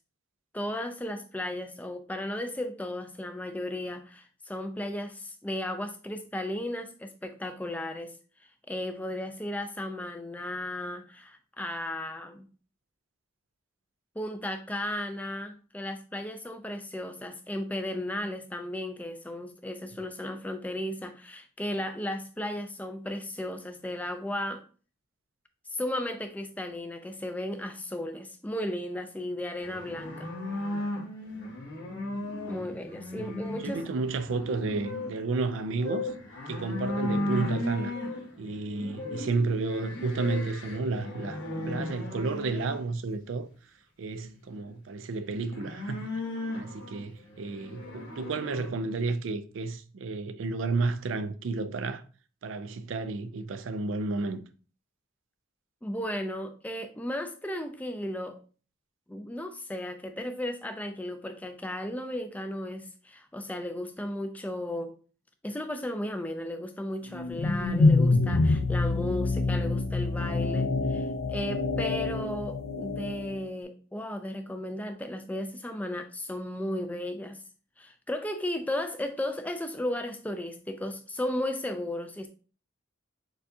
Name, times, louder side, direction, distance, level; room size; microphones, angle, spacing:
voice 1, 0.5-8.1 8.7-12.5 14.2-24.6 25.7-30.3 32.4-33.8 55.8-58.4 59.1-65.0 65.4-77.4 77.8-82.3, left 1 dB, 5° left, 0.4 m, -35 dB
Amb cow dogs cowboy gaucho ST, 29.6-42.8 45.3-48.7, left 1 dB, 60° left, 1.4 m, -36 dB
voice 2, 33.2-36.1 36.5-37.9 38.4-41.4 41.7-43.5 44.0-46.1 46.5-52.0 52.4-54.4, right 3 dB, 70° right, 0.4 m, -31 dB
sound 1, 67.1-73.4, left 3 dB, 85° left, 0.5 m, -26 dB
6.6 x 2.3 x 2.7 m
head